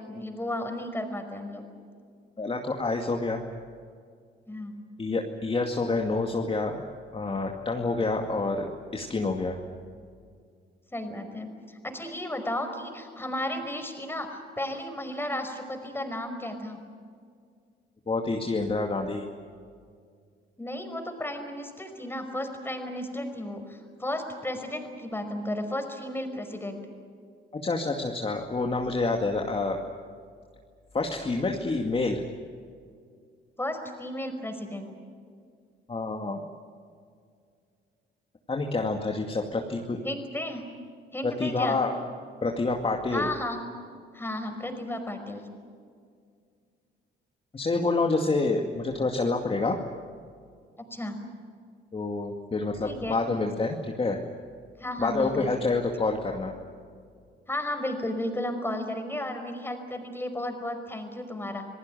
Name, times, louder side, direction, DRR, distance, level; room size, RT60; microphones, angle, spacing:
voice 1, 0.0-1.7 4.5-4.7 10.9-16.8 20.6-26.8 33.6-34.9 40.0-40.7 41.1-41.8 43.1-43.6 44.1-45.5 50.8-51.2 52.8-53.2 54.8-55.5 56.0-56.1 57.5-61.7, left 1 dB, 10° left, 6 dB, 5.2 m, -34 dB
voice 2, 2.4-3.4 5.0-6.8 7.1-8.7 8.9-9.6 18.1-19.3 27.5-29.8 30.9-32.2 35.9-36.4 38.5-40.0 41.2-41.9 42.4-43.3 47.5-49.8 51.9-54.2 55.0-56.5, left 3 dB, 30° left, 2 dB, 2.3 m, -28 dB
27.5 x 18.5 x 9.2 m, 2.2 s
cardioid pair, 90°, 20 cm